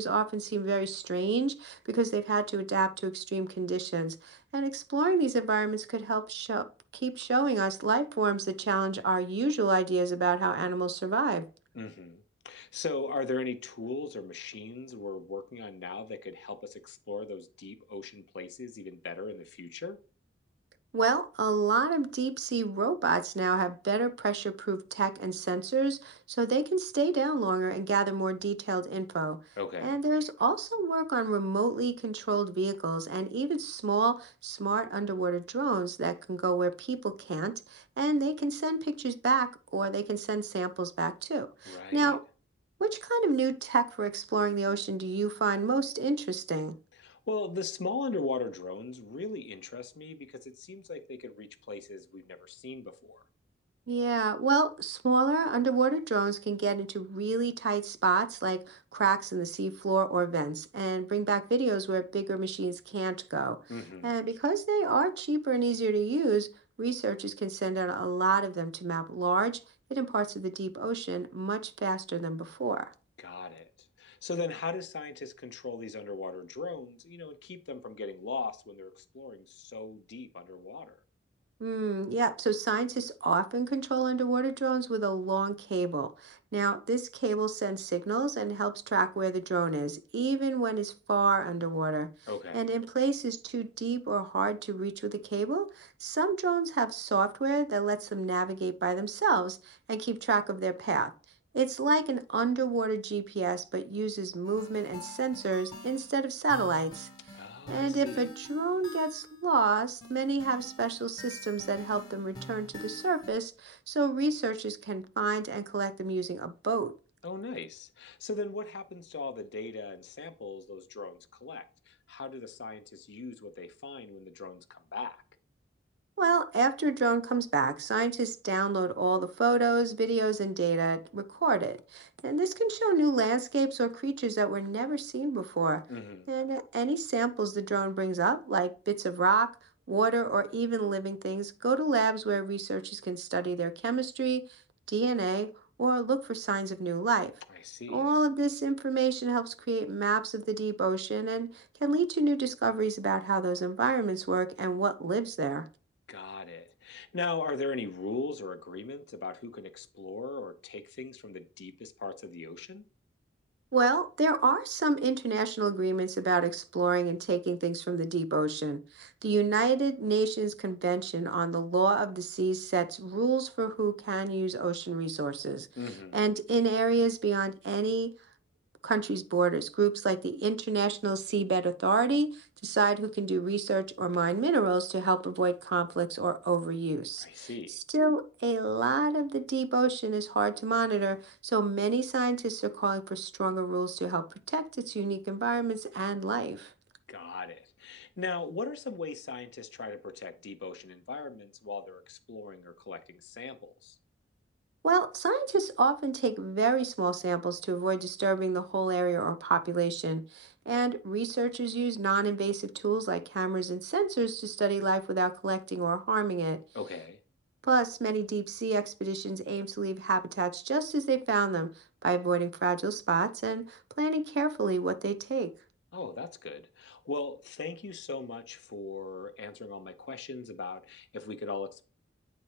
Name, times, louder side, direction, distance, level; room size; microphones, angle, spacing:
voice 1, 0.0-6.7 6.9-11.5 20.9-29.4 29.8-42.2 42.8-46.7 53.9-63.6 64.0-66.5 66.8-69.6 69.9-72.9 81.6-92.1 92.5-101.1 101.5-107.1 107.7-116.9 126.2-135.8 136.3-139.5 139.9-144.5 144.9-145.5 145.8-147.3 147.9-155.7 163.7-175.7 176.1-178.1 178.8-182.3 182.6-187.5 187.9-196.7 204.8-216.6 217.6-221.7 222.0-225.5, right 4 dB, 65° right, 0.5 m, -29 dB
voice 2, 11.7-20.0 29.6-30.0 41.7-42.2 47.0-53.2 63.7-64.1 73.2-73.7 74.0-81.0 92.3-92.7 107.3-108.3 117.2-125.2 135.9-136.3 147.5-148.1 156.1-162.8 175.8-176.2 187.2-187.8 197.1-203.9 216.7-217.2 225.9-231.8, left 4 dB, 70° left, 0.6 m, -38 dB
sound 1, 104.4-109.5 110.0-113.3, left 2 dB, 20° left, 1.1 m, -47 dB
8.5 x 4.1 x 3.2 m
head